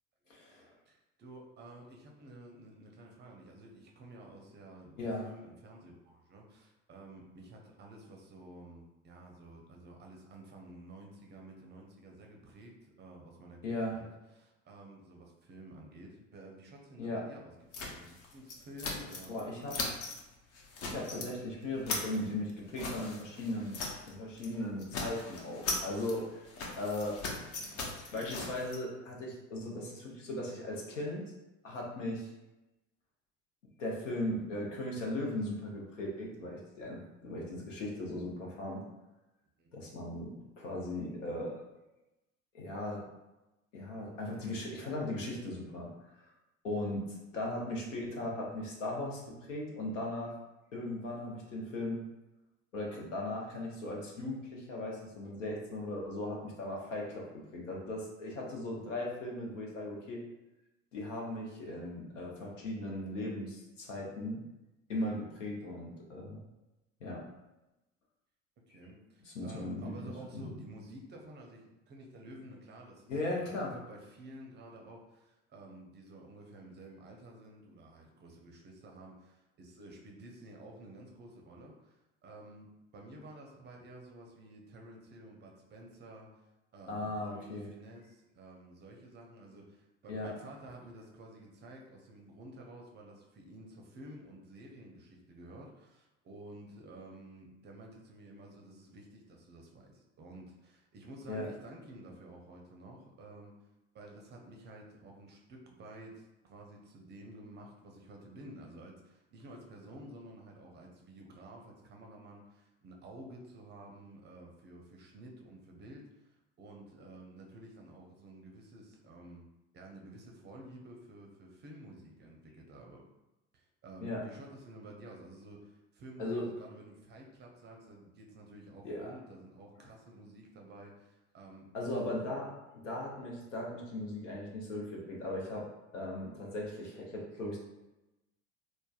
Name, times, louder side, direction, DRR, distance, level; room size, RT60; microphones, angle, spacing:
voice 1, 0.3-0.7 5.0-5.3 13.6-14.0 17.0-17.2 19.3-19.8 20.8-23.8 24.1-26.4 26.8-27.2 27.6-27.7 28.1-31.2 31.6-32.3 33.8-38.8 39.7-41.6 42.5-43.0 43.7-46.3 46.6-50.4 50.7-52.0 52.7-60.2 60.9-64.4 64.9-66.4 67.0-67.2 68.7-68.8 69.2-70.6 73.1-73.7 86.9-87.7 90.1-90.3 101.3-101.5 124.0-124.2 126.2-126.5 128.8-129.1 131.7-132.5 132.8-135.7 135.9-137.6, left 1 dB, 75° left, -2 dB, 0.8 m, -38 dB
voice 2, 0.9-19.3 39.6-39.7 68.6-86.4 86.7-103.5 103.9-116.3 116.6-119.4 119.7-123.0 123.5-132.1, right 1 dB, 30° right, 0 dB, 0.5 m, -52 dB
sound 1, 17.7-19.4 19.7-20.2 20.5-21.3 21.6-24.1 24.4-24.5 24.8-28.8, left 3 dB, 40° left, 0.6 m, -39 dB
3.2 x 2.1 x 2.3 m, 0.98 s
figure-of-eight pair, 65°, 37 cm